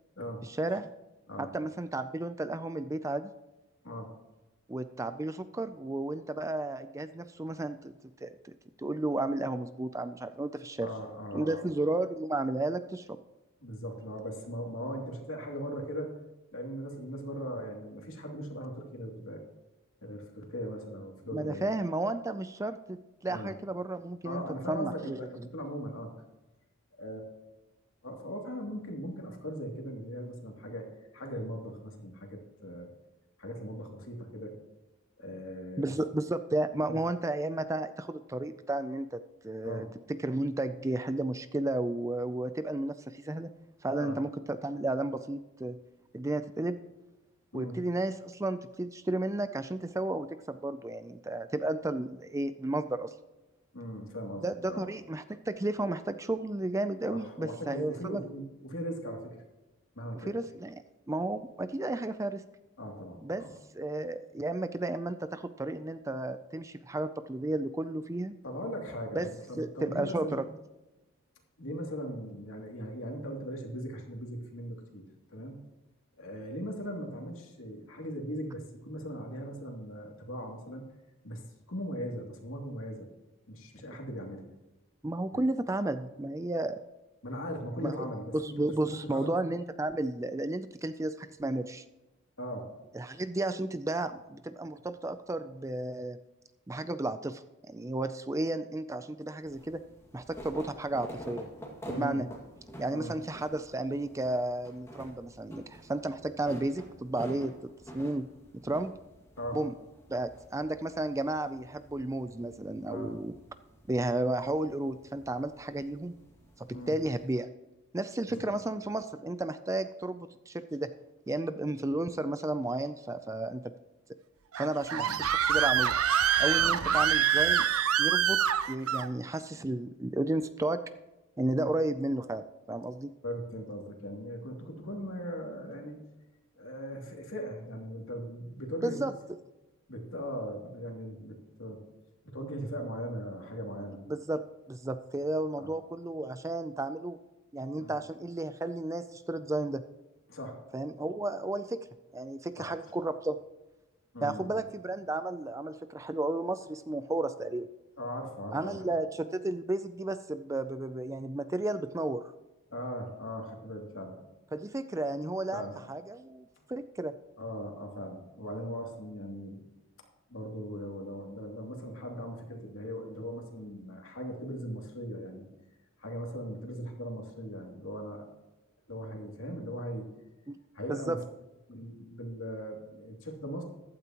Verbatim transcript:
في اه. الشارع. حتى اه. مثلا تعبي له انت القهوه من البيت عادي، اه. وتعبي له سكر، و... وانت بقى الجهاز نفسه مثلا ت... ت... ت... ت- تقول له اعمل قهوه مظبوط، اعمل مش عارف إيه، وانت في اه. الشارع تقوم دايس اه. الزرار يقوم اعملها لك تشرب. بالظبط. ما هو بس ما ما هو انت مش هتلاقي حاجه بره كده، لان الناس الناس بره يعني ما فيش حد بيشرب قهوه تركي غير غير في تركيا مثلا او في ما دول انا اوروبا. فاهم، ما هو انت مش شرط تلاقي حاجه اه. كده بره، ممكن اه انت انا فاهم قصدك، تصنع. اللي انت بتقول عموما اه. آه، آه، فهو فعلا ممكن ممكن افكار زي كده، ان هي مثلا حاجه حاجه للمطبخ مثلا، حاجات آه، حاجات للمطبخ بسيطه كده. اه. بالظ- بالظبط يعني، ما ما هو انت يا اما تا- تاخد الطريق بتاع ان انت ت- اه. تبتكر منتج يحل مشكله، و- وتبقى المنافسه فيه سهله. فعلا انت اه. ممكن ت- تعمل اعلان بسيط، الدنيا تتقلب، ويبتدي مم. ناس اصلا تبتدي تشتري منك عشان تسوق وتكسب برضو، يعني انت تبقى انت ال- ايه المصدر اصلا. مم. فاهم ده ده قصدك طريق اه. محتاج تكلفه ومحتاج شغل جامد قوي، صح، بس ومحتاج وفي هيوصلك. وفي ريسك على فكره مهما وفي كان. ريسك، ما هو اكيد اي حاجه فيها ريسك. اه طبعا اه. بس آه، يا اما كده، يا اما انت تاخد طريق ان انت تمشي في الحاجه التقليديه اللي كله فيها، طب هقول لك حاجه، بس طب طب ليه تبقى شاطر مثلا، اكتر. ليه مثلا يعني يعني يعني انت قلت بلاش البيزك عشان البيزك في منه كتير تمام. آه ليه مثلا ما تعملش حاجه زي البيزك، بس يكون مثلا عليها مثلا طباعه مثلا، بس تكون مميزه، تصميمات مميزه، مش مش اي حد بيعملها. ما هو كل ده اتعمل، ما هي. ما انا عارف ما كل ما ده هو اتعمل، بص بس بص بس بص، موضوع ان تتحط. انت تعمل اللي انت بتتكلم فيه ده حاجه اسمها ميرش. اه. الحاجات دي عشان تتباع بتبقى مرتبطه اكتر ب... بحاجه بالعاطفه، يعني هو تسويقيا انت عشان تبيع حاجه زي كده محتاج تربطها بحاجه عاطفيه. بمعنى، امم. يعني مثلا في اه. حدث في امريكا ان ترامب مثلا نجح، فانت محتاج تعمل بيزك تطبع عليه تصميم ترامب. بوم، اه. بقت عندك مثلا جماعه بيحبوا الموز مثلا، اه. او بيحبوا القرود، فانت عملت حاجه ليهم، فبالتالي امم. هتبيع. نفس الفكره مثلا في مصر، انت محتاج تربط التيشيرت ده يا اما بانفلونسر مثلا معين، ف... فانت بت... فانا عشان بحب الشخص ده بعمله، او ان انت تعمل ديزاين يربط، يعني يحسس الاودينس بتوعك ان ده قريب امم. منه فعلا. فاهم قصدي؟ فهمت فهمت قصدك، يعني كنت كنت تكون آه، يعني آه، ف- فئه، يعني انت بتوجه الناس، بالظبط. بت اه يعني بت بتوجه لفئه معينه، حاجه معينه. بالظبط بالظبط هي الموضوع اه. كله عشان تعمله، يعني انت عشان ايه اللي هيخلي الناس تشتري الديزاين ده. صح. فاهم؟ هو هو الفكره، يعني فكره حاجه صح. تكون رابطه. يعني خد بالك، في امم. براند عمل عمل فكره حلوه قوي مصري اسمه حورس تقريبا. اه عارفه عارفه. عمل تيشيرتات البيزك دي، بس ب ب ب ب- يعني بماتيريال بتنور. اه اه خدت بالي فعلا. فدي فكره، يعني هو لعب في فعلا حاجه وفكره. اه اه فعلا. وبعدين هو اصلا يعني برضه لو لو لو مثلا حد عمل فكره اللي هي اللي هو مثلا حاجه بتبرز المصريه يعني، حاجه مثلا بتبرز الحضاره المصريه، يعني اللي هو انا اللي هو هيفهم اللي هو هي هيبقى مف... بالظبط. بال التيشيرت ده مصري،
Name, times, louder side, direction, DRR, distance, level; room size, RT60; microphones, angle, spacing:
voice 1, 0.4-0.9 1.4-3.3 4.7-7.9 8.2-8.5 8.8-10.9 11.3-13.2 21.3-25.2 35.8-39.9 40.2-43.5 43.8-45.8 46.1-46.8 47.5-53.1 54.4-58.2 60.3-60.8 61.1-62.4 63.2-63.4 63.7-68.3 69.2-69.3 69.6-70.4 85.0-86.8 87.8-88.1 88.3-91.8 92.9-96.2 96.7-99.8 100.1-101.5 101.9-102.3 102.8-107.5 107.9-108.3 108.6-108.9 109.5-109.7 110.1-113.3 113.9-116.1 116.6-117.5 117.9-120.9 121.3-123.6 124.6-125.9 126.4-127.6 128.0-128.4 128.7-130.8 131.4-133.1 138.8-139.1 144.1-144.4 144.7-147.2 147.5-149.8 150.7-151.8 152.1-153.4 154.2-157.7 158.5-162.2 164.5-167.1 180.5-180.6 180.9-181.2, right 2 dB, 15° right, 11 dB, 0.4 m, -33 dB
voice 2, 10.8-11.7 13.6-16.1 16.5-19.4 20.0-21.7 23.3-23.5 24.2-26.1 26.9-27.3 28.0-30.8 31.1-32.9 33.4-34.5 35.2-35.9 36.8-37.0 39.6-39.9 44.0-44.2 47.5-47.8 53.7-54.9 57.1-59.4 59.9-60.3 62.8-63.5 68.4-70.4 71.6-75.6 76.2-80.8 81.2-81.4 81.7-83.1 83.5-84.4 85.3-85.4 87.2-88.6 88.9-89.3 92.4-92.7 101.9-102.2 102.9-103.2 109.4-109.6 112.9-113.1 116.7-117.0 118.3-118.6 124.9-125.2 126.5-127.0 131.5-131.7 133.2-136.0 136.6-139.1 139.9-141.8 142.2-144.0 145.6-145.7 147.8-148.0 150.3-150.6 152.6-152.7 154.1-154.6 158.0-158.9 162.7-164.2 165.5-165.8 167.4-169.6 170.3-175.5 176.0-178.3 178.9-180.1 180.7-181.2 181.7-183.6, equal, 70° left, 1 dB, 2.6 m, -39 dB
sound 1, 99.4-117.3, equal, 15° left, 2.0 m, -49 dB
Screaming, 124.5-129.1, right 9 dB, 90° right, 0.6 m, -25 dB
15.0 x 12.0 x 3.0 m, 1.1 s
head